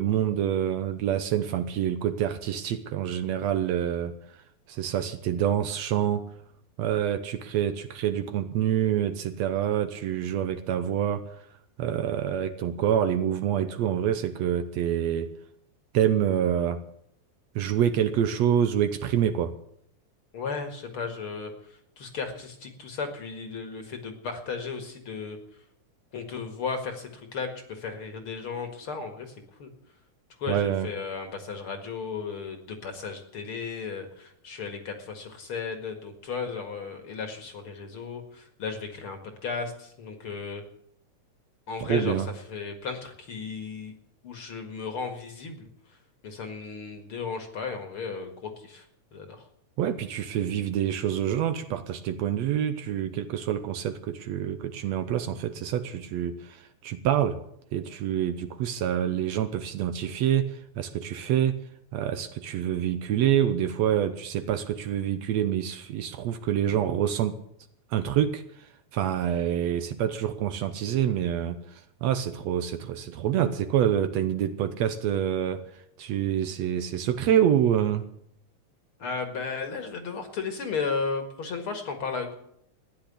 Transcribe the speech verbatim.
Le monde euh, de la scène, enfin, puis le côté artistique en général, euh, c'est ça, si t'es danse, chant, euh, tu crées, tu crées du contenu, et cetera. Tu joues avec ta voix, euh, avec ton corps, les mouvements et tout. En vrai, c'est que t'es, t'aimes euh, jouer quelque chose ou exprimer, quoi. Ouais, je sais pas, je... tout ce qui est artistique, tout ça, puis le, le fait de partager aussi, de qu'on te voit faire ces trucs-là, que tu peux faire rire des gens, tout ça, en vrai, c'est cool. Du coup, ouais, j'ai Ouais, fait euh, un passage radio, euh, deux passages télé, euh, je suis allé quatre fois sur scène, donc tu vois, genre, euh, et là, je suis sur les réseaux, là, je vais créer un podcast, donc euh, en vrai, trop genre, ça bien. fait plein de trucs qui... où je me rends visible, mais ça me dérange pas, et en vrai, euh, gros kiff, j'adore. Ouais, puis tu fais vivre des choses aux gens, tu partages tes points de vue, tu, quel que soit le concept que tu, que tu mets en place, en fait, c'est ça, tu, tu, tu parles et, tu, et du coup, ça, les gens peuvent s'identifier à ce que tu fais, à ce que tu veux véhiculer, ou des fois, tu sais pas ce que tu veux véhiculer, mais il se, il se trouve que les gens ressentent un truc, enfin, et c'est pas toujours conscientisé, mais euh, ah, c'est trop, c'est trop, c'est trop bien. Tu sais quoi, euh, t'as une idée de podcast, euh, tu, c'est, c'est secret ou... euh, Ah ben là, je vais devoir te laisser, mais euh, prochaine fois, je t'en parle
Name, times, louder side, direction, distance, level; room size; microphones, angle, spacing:
voice 1, 0.0-4.4 4.7-6.3 6.8-11.4 11.8-15.3 15.9-16.8 17.5-19.6 30.5-30.9 41.8-42.3 49.8-57.4 57.7-61.6 61.9-67.4 67.9-78.1, right 10 dB, 70° right, 1.9 m, -27 dB
voice 2, 20.3-21.5 22.0-25.4 26.1-29.3 29.6-29.7 30.4-40.6 41.7-42.1 42.5-43.9 44.2-45.7 46.2-48.9 49.1-49.4 79.0-82.3, left 5 dB, 50° left, 2.4 m, -35 dB
14.0 x 10.5 x 8.4 m
omnidirectional pair, 3.4 m